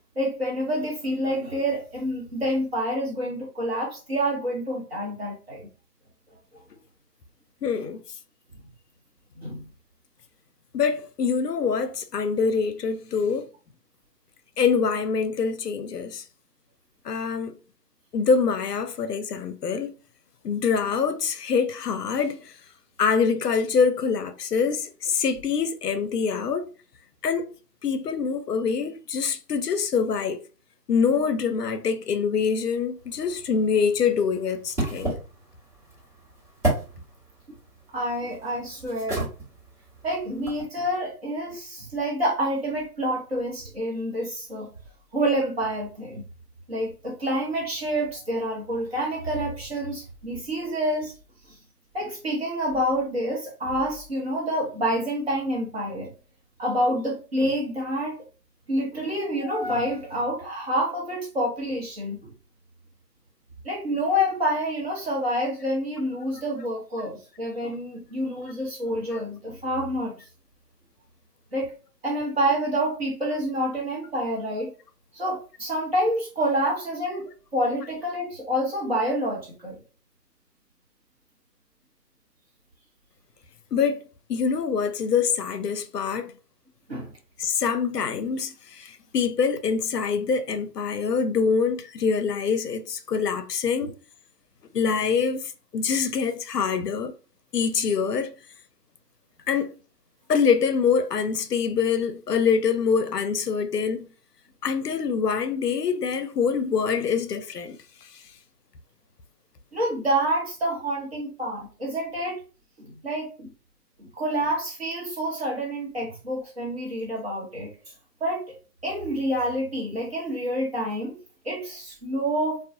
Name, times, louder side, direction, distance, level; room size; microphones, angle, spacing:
voice 1, 0.2-5.7 9.3-9.6 37.9-39.3 40.0-44.7 45.1-46.3 46.7-51.1 51.5-51.6 51.9-56.1 56.6-58.2 58.7-62.3 63.6-70.2 71.5-71.7 72.0-74.7 75.1-79.8 86.9-87.1 93.8-93.9 109.7-112.4 112.8-113.5 114.0-117.7 118.2-118.5 118.8-121.2 121.4-122.6, equal, 40° right, 1.0 m, -28 dB
voice 2, 7.6-8.0 10.7-13.5 14.6-16.2 17.0-17.6 18.1-19.9 20.4-22.5 23.0-26.7 27.2-27.5 27.8-30.4 30.9-35.2 83.7-84.0 84.3-86.3 87.4-93.9 94.7-97.1 97.5-98.3 99.5-99.7 100.3-104.1 104.6-107.8, left 6 dB, 75° left, 0.5 m, -25 dB
sound 1, 33.0-40.7, right 2 dB, 20° right, 1.4 m, -34 dB
2.5 x 2.3 x 2.5 m
figure-of-eight pair, 155°, 49 cm